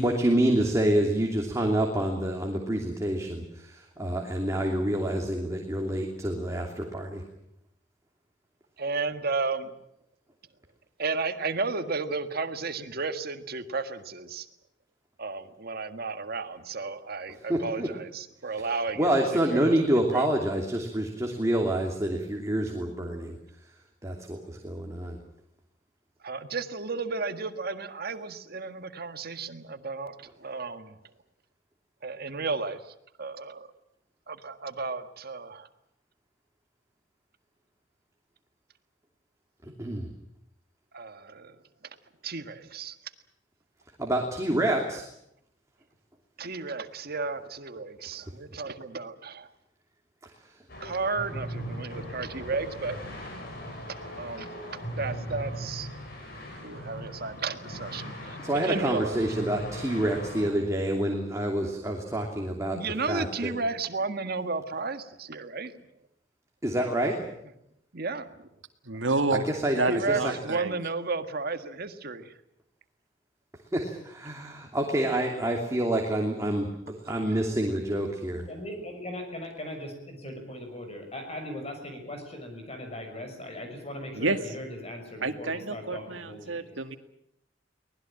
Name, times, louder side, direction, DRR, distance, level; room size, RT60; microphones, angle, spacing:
voice 1, 0.0-7.2 17.5-17.9 19.0-23.4 24.0-25.2 39.6-40.1 44.0-45.0 58.4-62.8 63.1-63.5 66.6-67.2 69.3-70.4 73.7-78.5, right 1 dB, 15° right, 1 dB, 2.9 m, -27 dB
voice 2, 8.8-9.7 11.0-14.5 15.2-19.1 19.5-19.7 20.1-20.3 26.2-31.0 32.0-33.7 34.3-35.7 40.9-41.6 41.8-41.9 42.2-42.9 46.4-49.5 50.8-53.0 54.2-55.9 56.6-59.2 62.7-65.8 67.9-68.5 69.9-72.3 77.2-77.4, right 4 dB, 55° right, 9 dB, 1.7 m, -33 dB
sound 1, 50.7-60.5, equal, 55° left, 7.1 m, -39 dB
voice 3, 68.8-69.5 69.8-70.8 84.2-84.4 85.2-87.0, right 3 dB, 85° right, 8 dB, 2.1 m, -29 dB
voice 4, 78.5-86.8, left 1 dB, 35° left, 4 dB, 6.4 m, -39 dB
24.0 x 19.5 x 8.9 m, 0.78 s
head